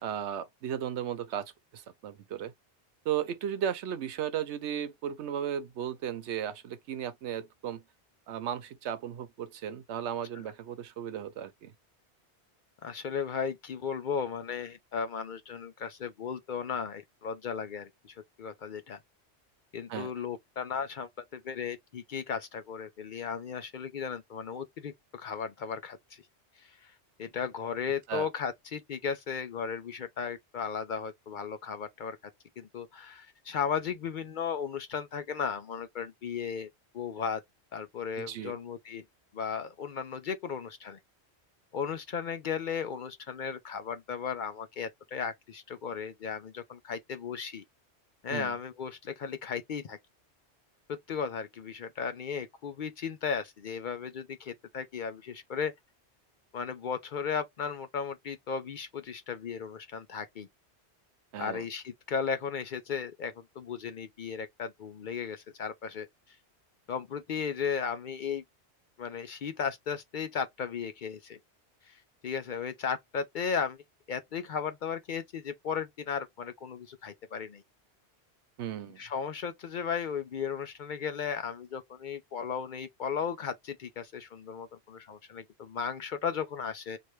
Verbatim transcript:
আ দ্বিধাদ্বন্দ্বের মতো কাজ করতেছে আপনার ভিতরে। তো একটু যদি আসলে বিষয়টা যদি পরিপূর্ণভাবে বলতেন যে আসলে কি নিয়ে আপনি এরকম আ মানসিক চাপ অনুভব করছেন, তাহলে আমার জন্য ব্যাখ্যা করতে সুবিধা হতো আরকি। আসলে ভাই কি বলবো? মানে আ মানুষজনের কাছে বলতেও না একটু লজ্জা লাগে আরকি, সত্যি কথা যেটা। কিন্তু হ্যাঁ, লোভটা না সামলাতে পেরে ঠিকই কাজটা করে ফেলি। আমি আসলে কি জানেন তো, মানে অতিরিক্ত খাবার-দাবার খাচ্ছি। এটা ঘরে আচ্ছা, তো খাচ্ছি ঠিক আছে, ঘরের বিষয়টা একটু আলাদা, হয়তো ভালো খাবার-টাবার খাচ্ছি। কিন্তু সামাজিক বিভিন্ন অনুষ্ঠান থাকে না? মনে করেন বিয়ে, বউ-ভাত, তারপরে জি, জন্মদিন বা অন্যান্য যেকোনো অনুষ্ঠানে। অনুষ্ঠানে গেলে অনুষ্ঠানের খাবার-দাবার আমাকে এতটাই আকৃষ্ট করে যে আমি যখন খাইতে বসি, হ্যাঁ? হুম, আমি বসলে খালি খাইতেই থাকি। সত্যি কথা আরকি, বিষয়টা নিয়ে খুবই চিন্তায় আছি যে এভাবে যদি খেতে থাকি, আর বিশেষ করে মানে বছরে আপনার মোটামুটি তো বিশ পঁচিশ টা বিয়ের অনুষ্ঠান থাকেই। আর হ্যাঁ, এই শীতকাল এখন এসেছে, এখন তো বুঝেনই বিয়ের একটা ধুম লেগে গেছে চারপাশে। সম্প্রতি এই যে আমি এই মানে শীত আসতে, আসতেই চার টা বিয়ে খেয়েছি। ঠিক আছে? ওই চার টাতে আমি এতই খাবার-দাবার খেয়েছি যে পরের দিন আর মানে কোন কিছু খাইতে পারি নাই। হুম, সমস্যা হচ্ছে যে ভাই, ওই বিয়ের অনুষ্ঠানে গেলে আমি যখনই পোলাও নেই, পোলাও খাচ্ছি ঠিক আছে সুন্দর মতন, কোন সমস্যা নাই। কিন্তু মাংসটা যখন আসে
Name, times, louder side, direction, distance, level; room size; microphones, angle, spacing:
voice 1, 0.0-2.5 3.0-7.8 8.3-11.7 19.9-20.1 28.1-28.3 38.2-38.5 48.3-48.5 61.3-61.6 78.6-79.0, right 9 dB, 85° right, 1.0 m, -35 dB
voice 2, 12.8-19.0 19.7-26.2 26.6-26.9 27.2-32.2 32.6-36.7 36.9-37.4 37.7-39.0 39.3-41.0 41.7-47.6 48.2-50.0 50.9-55.7 56.5-60.5 61.4-66.4 66.9-68.4 69.0-71.4 71.9-73.8 74.1-77.6 79.0-87.0, left 6 dB, 60° left, 0.6 m, -35 dB
3.2 x 2.6 x 3.1 m
omnidirectional pair, 1.1 m